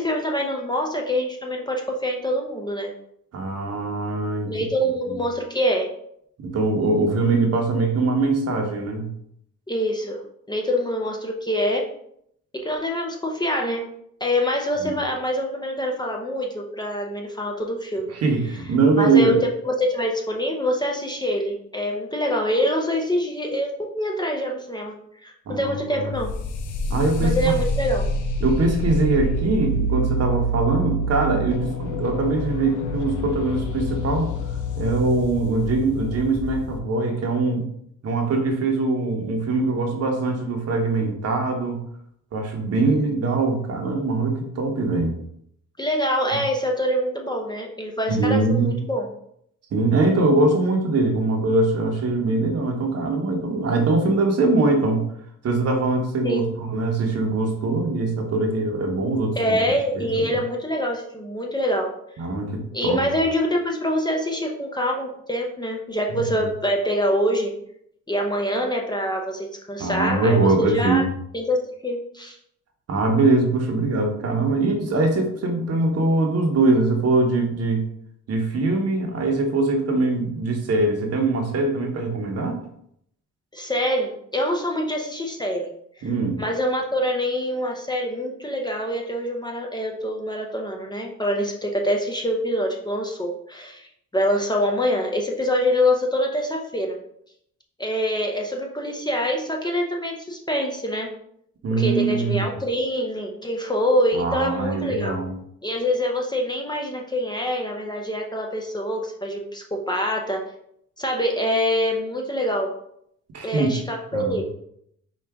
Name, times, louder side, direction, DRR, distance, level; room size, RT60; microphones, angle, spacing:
voice 1, 0.0-2.9 4.5-5.9 9.7-10.2 10.5-11.9 12.5-13.9 14.2-18.1 19.0-24.9 25.2-26.3 27.2-28.1 42.7-43.2 45.8-49.1 56.2-56.5 59.4-61.9 62.7-67.5 68.1-71.1 71.3-71.6 71.8-72.4 83.5-85.7 86.0-86.1 86.4-97.0 97.8-101.1 101.8-105.1 105.6-110.4 111.0-112.7 113.4-114.4, equal, 15° left, 1 dB, 0.6 m, -25 dB
voice 2, 3.3-4.5 5.1-5.2 6.4-9.1 14.8-14.9 18.2-19.4 25.5-26.1 26.9-27.5 28.4-34.3 34.8-37.7 38.0-41.8 42.3-45.2 48.2-48.8 49.7-55.0 55.4-59.6 59.9-60.3 62.2-63.0 66.1-66.2 69.8-71.1 72.9-77.8 78.3-82.6 86.0-86.4 101.6-102.5 104.1-105.3 113.3-113.7 114.1-114.4, right 3 dB, 55° right, 3 dB, 0.9 m, -22 dB
sound 1, 26.1-36.8, equal, 80° left, 0.6 m, -27 dB
4.7 x 2.5 x 3.4 m, 0.71 s
cardioid pair, 90°, 30 cm